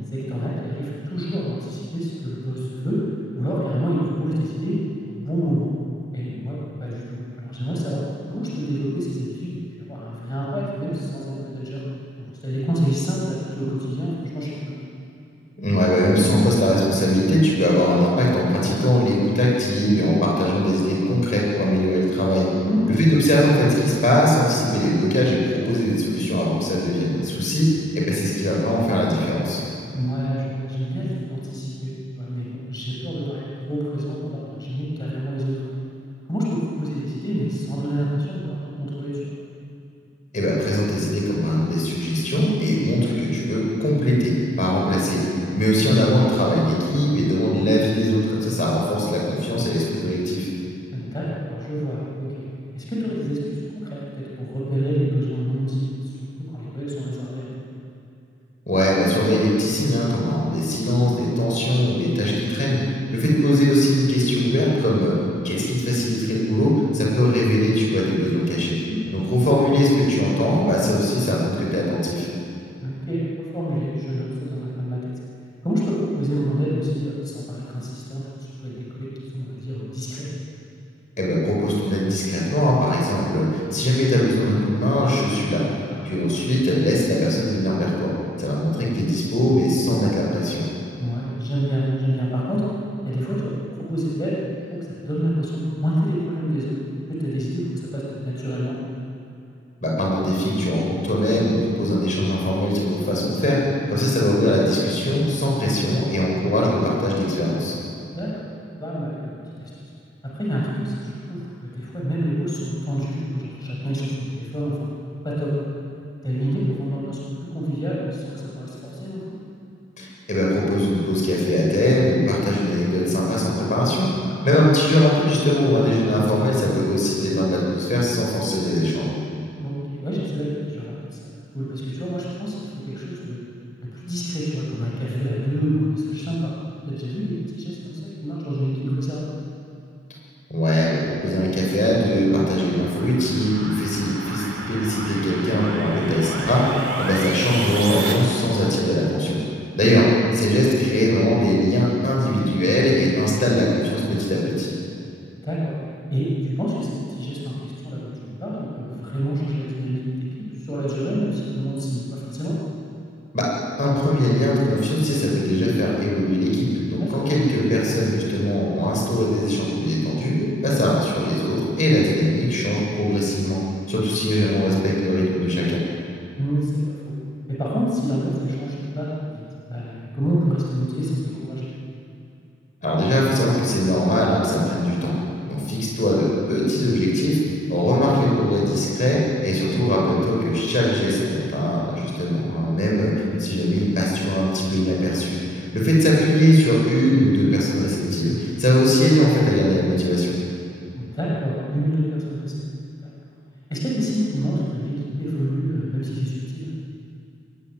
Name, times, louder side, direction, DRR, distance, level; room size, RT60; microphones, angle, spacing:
voice 1, 0.1-3.0 3.3-4.8 5.1-5.7 6.1-8.0 8.3-11.8 12.2-14.8 22.6-23.0 29.9-33.4 33.7-35.8 36.3-39.3 42.9-43.2 45.5-45.6 50.9-52.4 52.7-56.0 56.4-57.5 61.2-61.3 63.2-63.4 68.9-69.2 72.8-75.1 75.6-78.3 78.6-80.3 85.9-86.3 86.7-86.8 91.0-92.6 93.0-94.4 94.7-96.7 97.1-97.7 97.9-98.8 103.9-104.1 108.1-108.5 108.8-109.3 110.2-114.8 115.2-115.5 116.2-117.2 117.5-119.2 124.3-124.7 129.6-131.2 131.5-133.4 133.9-136.5 136.9-139.3 146.0-146.3 149.8-149.9 155.4-155.8 156.1-160.3 160.6-162.5 167.0-167.3 170.8-170.9 176.3-177.1 177.5-179.4 179.7-181.7 185.6-185.7 189.7-189.8 201.0-202.5 203.0-203.1 203.7-206.7, equal, 20° left, -4 dB, 6.4 m, -27 dB
voice 2, 15.6-22.5 23.0-29.6 40.3-45.2 45.5-50.5 58.7-62.8 63.1-65.1 65.4-68.8 69.1-72.3 81.2-85.6 86.0-88.1 88.4-90.6 99.8-103.6 103.9-107.8 120.0-124.1 124.4-129.1 140.5-146.6 147.0-149.4 149.8-150.0 150.3-154.7 163.3-163.5 163.8-173.6 173.9-175.8 182.8-185.1 185.5-187.4 187.7-200.3, equal, 45° left, -2 dB, 6.4 m, -20 dB
sound 1, 141.6-148.1, right 3 dB, 75° right, 5.9 m, -31 dB
25.0 x 21.5 x 9.8 m, 2.5 s
head